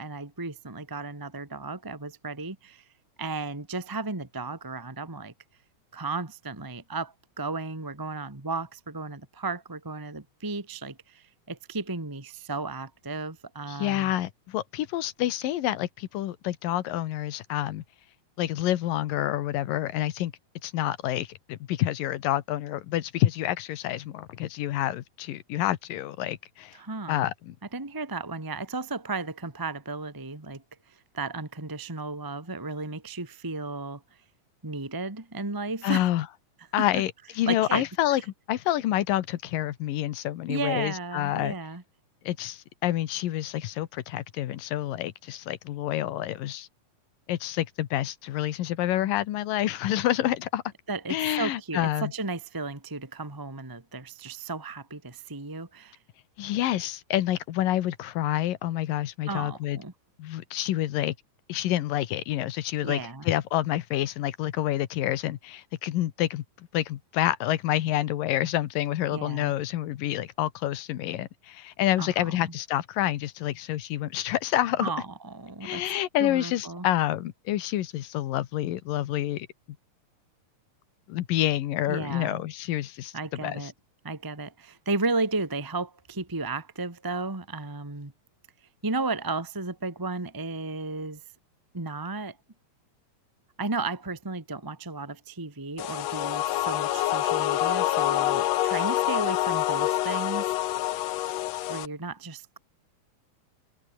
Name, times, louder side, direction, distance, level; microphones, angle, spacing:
voice 1, 0.0-2.8 3.2-5.3 5.9-14.1 26.7-27.3 27.7-30.6 31.1-34.0 34.6-36.0 36.9-37.0 37.4-37.8 38.1-38.2 40.5-41.8 50.9-56.0 59.3-59.9 62.8-63.2 69.1-69.5 72.0-72.5 74.8-75.8 76.2-76.9 81.9-82.4 83.1-83.7 84.0-88.1 88.8-91.2 91.7-92.4 93.6-100.5 101.7-102.6, right 3 dB, 10° right, 0.9 m, -34 dB
voice 2, 13.7-17.8 18.4-20.3 20.6-26.8 27.1-27.6 35.8-36.3 36.7-38.2 38.5-41.5 42.2-46.7 47.3-50.6 51.1-52.1 56.4-59.8 60.2-61.1 61.5-74.9 75.6-79.5 81.1-83.1 83.4-83.7, left 13 dB, 90° left, 2.9 m, -28 dB
sound 1, 95.8-101.9, left 15 dB, 70° left, 1.7 m, -26 dB
omnidirectional pair, 3.8 m